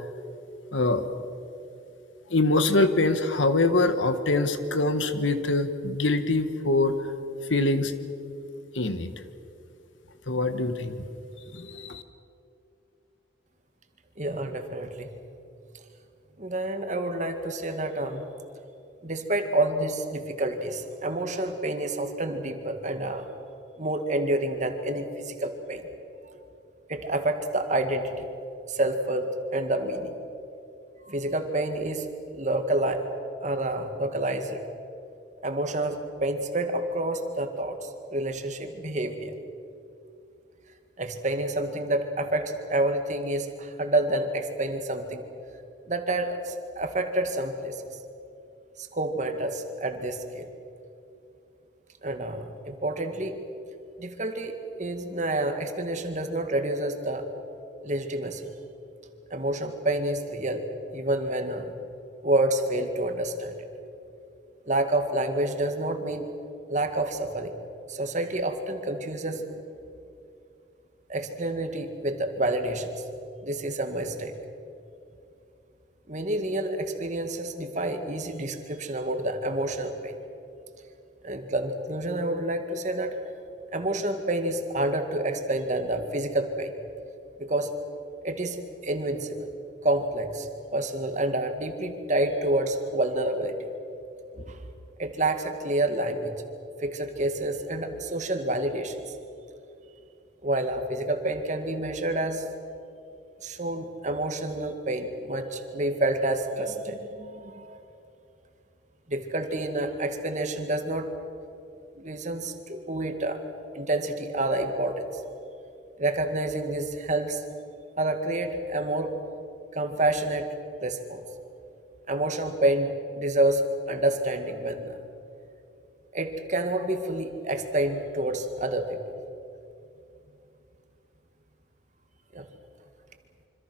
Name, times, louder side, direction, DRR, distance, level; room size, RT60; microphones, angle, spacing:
voice 1, 0.7-1.1 2.3-7.0 7.5-7.9 8.7-9.1 10.3-11.0 11.5-12.0, left 2 dB, 90° left, 10 dB, 1.6 m, -24 dB
voice 2, 14.2-15.1 16.4-18.3 19.0-23.2 23.8-25.9 26.9-28.3 28.7-30.2 31.0-33.1 33.4-34.6 35.4-39.4 41.0-45.2 45.9-47.8 48.8-50.5 52.0-53.4 54.0-57.3 57.8-58.5 59.3-61.7 62.2-63.7 64.7-66.3 66.7-67.5 67.9-69.5 71.1-72.9 73.4-74.3 76.1-80.2 81.2-83.2 83.7-86.7 87.4-87.7 88.2-89.5 89.8-93.7 94.4-94.6 95.0-96.4 96.8-99.0 100.4-102.5 103.4-107.8 109.1-111.1 112.0-113.4 113.7-115.2 116.0-117.4 118.0-119.2 119.7-120.5 120.8-121.2 122.1-125.0 126.1-129.0 132.3-132.5, right 1 dB, 40° right, 6 dB, 2.1 m, -28 dB
27.0 x 25.5 x 6.3 m, 2.7 s
head